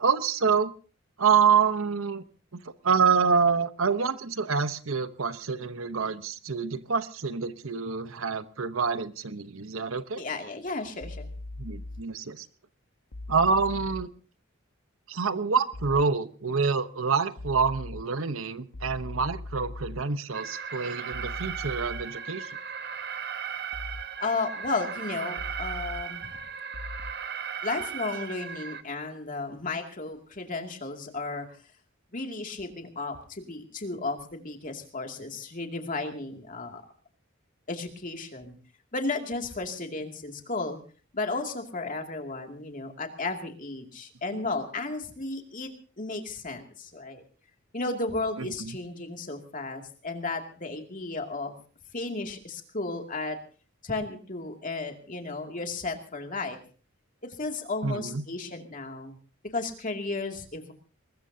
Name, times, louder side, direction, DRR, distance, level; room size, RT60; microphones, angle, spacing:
voice 1, 0.0-0.7 1.2-2.2 2.5-10.2 11.6-12.5 13.3-14.1 15.1-22.5 48.4-48.8 57.8-58.2, right 5 dB, 75° right, 12 dB, 0.9 m, -27 dB
voice 2, 10.2-11.3 24.2-26.2 27.6-31.5 32.1-36.8 37.7-38.5 38.9-40.8 41.1-47.2 47.7-51.5 51.9-53.4 53.8-56.6 57.2-59.2 59.5-60.7, left 3 dB, 40° left, 4 dB, 2.5 m, -34 dB
sound 1, 11.0-12.0 13.1-14.0 15.7-16.0 17.4-18.0 18.7-20.0 21.1-22.0 23.7-24.0 25.4-26.0 26.7-27.1, left 2 dB, 75° left, 1.0 m, -39 dB
Alarm, 20.3-28.8, right 7 dB, 50° right, 1.0 m, -37 dB
22.0 x 20.5 x 2.8 m, 0.39 s
head